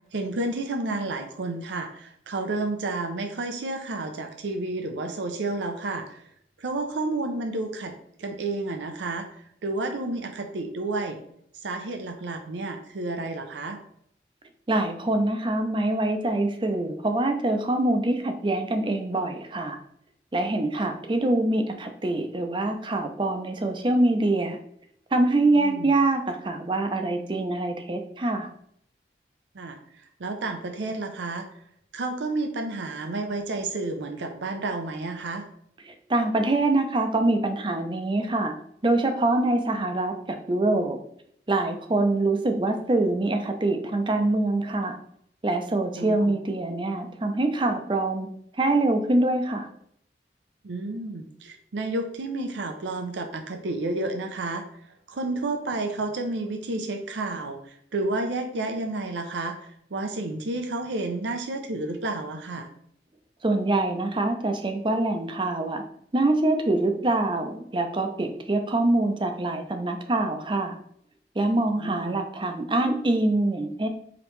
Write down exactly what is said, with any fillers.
เห็นเพื่อนที่ทำงานหลายคนค่ะเขาเริ่มจะไม่ค่อยเชื่อข่าวจากทีวีหรือว่าโซเชียลแล้วค่ะเพราะว่าข้อมูลมันดูขัดกันเองอะนะคะหรือว่าดูมีอคติด้วยสาเหตุหลักๆเนี่ยคืออะไรเหรอคะหลายคนนะคะไม่ไว้ใจสื่อเพราะว่าเจอข้อมูลที่ขัดแย้งกันเองบ่อยค่ะและเห็นข่าวที่ดูมีอคติหรือว่าข่าวปลอมในโซเชียลมีเดียทำให้แยกอืมยากอะค่ะว่าอะไรจริงอะไรเท็จค่ะ ค่ะแล้วต่างประเทศล่ะคะเขาก็มีปัญหาไม่ไว้ใจสื่อเหมือนกับบ้านเราไหมอะคะต่างประเทศนะคะก็มีปัญหานี้ค่ะ โดยเฉพาะในสหรัฐกับยุโรปหลายคนรู้สึกว่าสื่อมีอคติทางการเมืองค่ะ และโซอ๋อเชียลมีเดียเนี่ยทำให้ข่าวปลอมแพร่เร็วขึ้นด้วยค่ะ อืมในยุคที่มีข่าวปลอมกับอคติเยอะๆนะคะคนทั่วไปเขาจะมีวิธีเช็คข่าวหรือว่าแยกแยะยังไงล่ะคะว่าสิ่งที่เขาเห็นน่าเชื่อถือหรือเปล่าอะค่ะส่วนใหญ่นะคะจะเช็คว่าแหล่งข่าวอะน่าเชื่อถือหรือเปล่าแล้วก็เปรียบเทียบข้อมูลจากหลายสำนักข่าวค่ะและมองหาหลักฐานอ้างอิงอย่างเช่น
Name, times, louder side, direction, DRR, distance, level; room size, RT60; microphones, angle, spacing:
voice 1, 0.1-6.2 6.6-9.3 9.6-11.2 11.6-13.8 25.5-25.9 29.5-29.8 30.2-31.5 31.9-35.4 46.0-46.3 50.6-54.6 55.1-62.7 71.8-72.2, right 2 dB, 90° right, 5 dB, 0.5 m, -31 dB
voice 2, 14.7-19.8 20.3-24.6 25.1-28.5 35.8-38.5 38.8-41.0 41.5-45.0 45.4-48.3 48.6-49.7 63.4-65.8 66.1-70.8 71.4-73.9, right 2 dB, 25° right, 6 dB, 0.5 m, -24 dB
5.0 x 3.0 x 3.1 m, 0.67 s
head